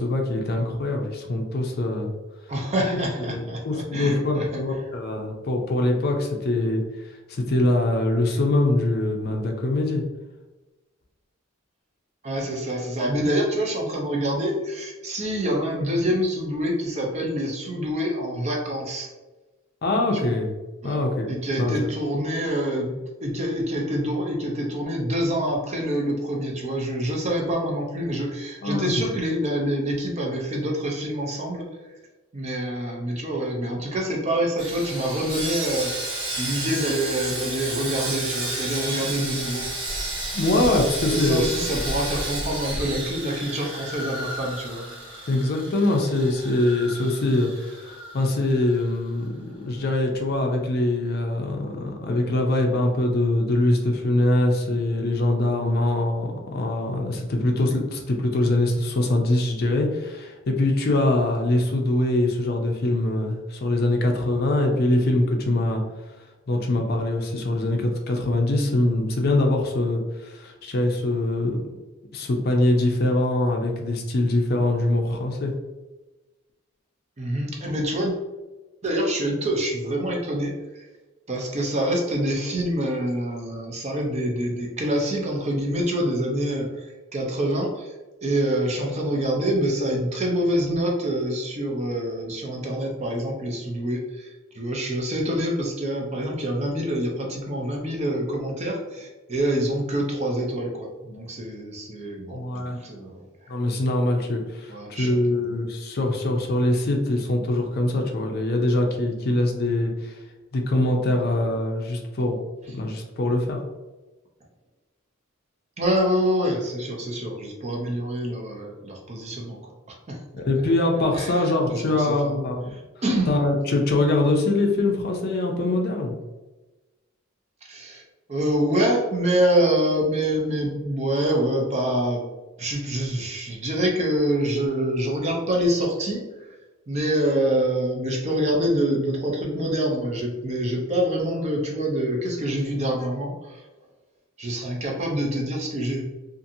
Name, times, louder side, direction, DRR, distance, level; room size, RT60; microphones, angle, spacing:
voice 1, 0.0-2.1 3.2-10.0 19.8-20.6 20.8-21.3 21.6-21.9 28.6-29.1 40.3-41.5 45.3-65.8 66.5-71.6 72.1-75.5 102.3-102.8 103.5-110.2 110.5-112.4 112.7-113.6 120.3-122.7 123.3-126.2, left 2 dB, 50° left, 2 dB, 0.5 m, -23 dB
voice 2, 2.5-4.5 12.2-19.1 20.2-20.3 20.8-21.0 21.3-31.7 32.3-39.7 41.1-44.8 77.2-78.2 78.8-80.9 81.3-87.9 88.2-103.2 104.7-105.2 115.8-119.6 120.1-120.2 121.2-121.4 121.7-122.4 122.7-123.3 127.7-128.0 128.3-132.3 132.6-136.2 136.9-143.6 144.4-146.0, right 1 dB, 30° right, 0 dB, 0.5 m, -26 dB
Sawing, 34.6-48.8 49.1-49.3 49.7-49.9, right 2 dB, 75° right, 0.9 m, -32 dB
2.7 x 2.5 x 2.6 m, 1.1 s
head